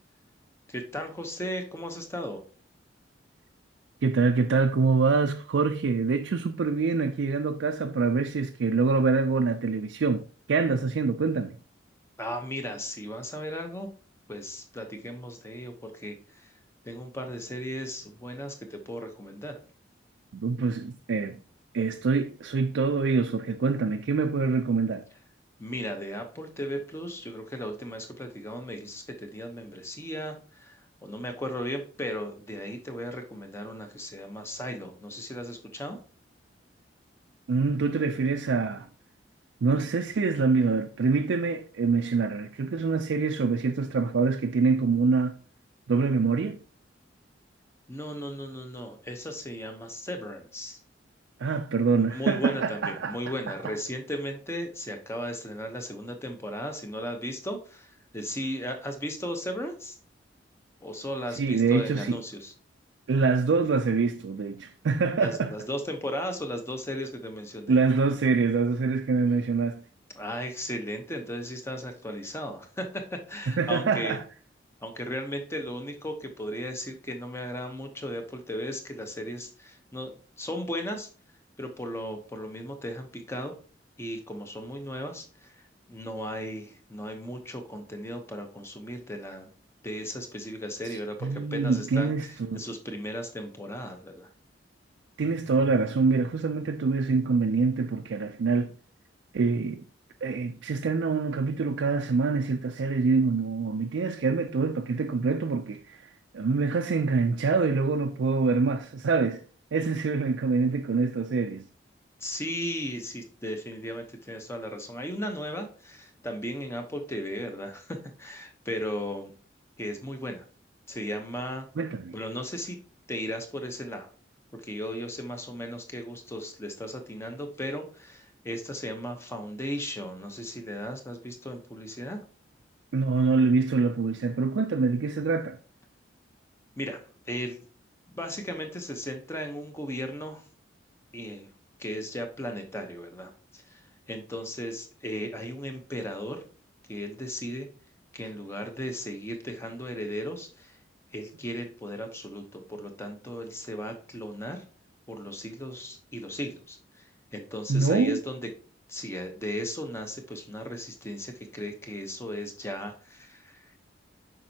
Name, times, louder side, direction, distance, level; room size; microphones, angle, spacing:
voice 1, 0.7-2.4 12.2-13.9 14.3-16.5 16.8-19.6 25.6-36.0 47.9-50.8 52.1-60.0 60.8-62.5 65.2-67.8 70.2-74.2 74.8-81.1 81.6-83.5 84.0-89.5 89.8-94.3 112.2-119.3 119.8-120.5 120.9-121.7 122.1-122.8 123.1-124.1 124.5-132.2 136.8-137.6 138.1-140.4 141.1-141.5 141.8-146.4 146.9-147.7 148.1-150.8 151.1-154.6 155.1-158.4 158.9-163.8, equal, 15° left, 0.9 m, -36 dB
voice 2, 4.0-11.6 20.3-21.4 21.7-25.0 37.5-38.9 39.6-45.4 45.9-46.6 51.4-53.2 53.5-53.7 61.4-62.2 63.1-65.5 67.7-69.9 73.5-74.2 90.8-92.6 95.2-98.7 99.3-99.8 100.2-106.0 106.3-109.4 109.7-111.6 121.8-122.1 132.9-135.6 157.7-158.2, right 4 dB, 80° right, 0.4 m, -25 dB
7.4 x 5.3 x 2.8 m
head